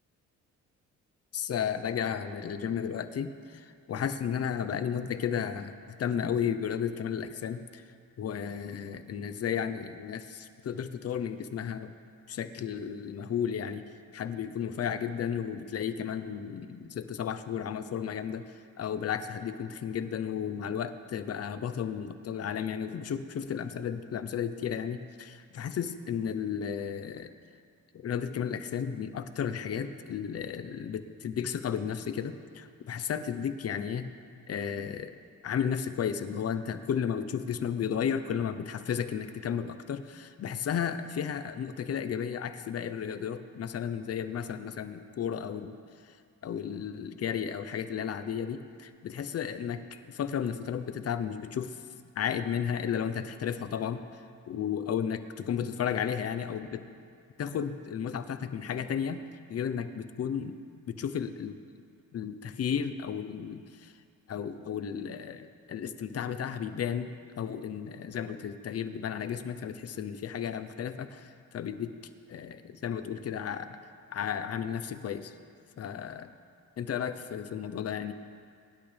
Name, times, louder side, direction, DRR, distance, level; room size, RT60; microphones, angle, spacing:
voice 1, 1.3-7.8 8.2-11.9 12.3-13.9 14.1-18.4 18.8-27.3 27.9-34.1 34.5-35.2 35.4-45.8 46.0-46.1 46.4-51.8 52.2-54.0 54.5-56.8 57.4-59.2 59.5-60.6 60.9-61.6 62.1-63.9 64.3-67.1 67.4-71.9 72.3-73.8 74.1-75.3 75.8-76.3 76.8-78.1, left 8 dB, 55° left, 10 dB, 0.9 m, -33 dB
23.0 x 11.0 x 3.5 m, 2.2 s
cardioid pair, 90°, 30 cm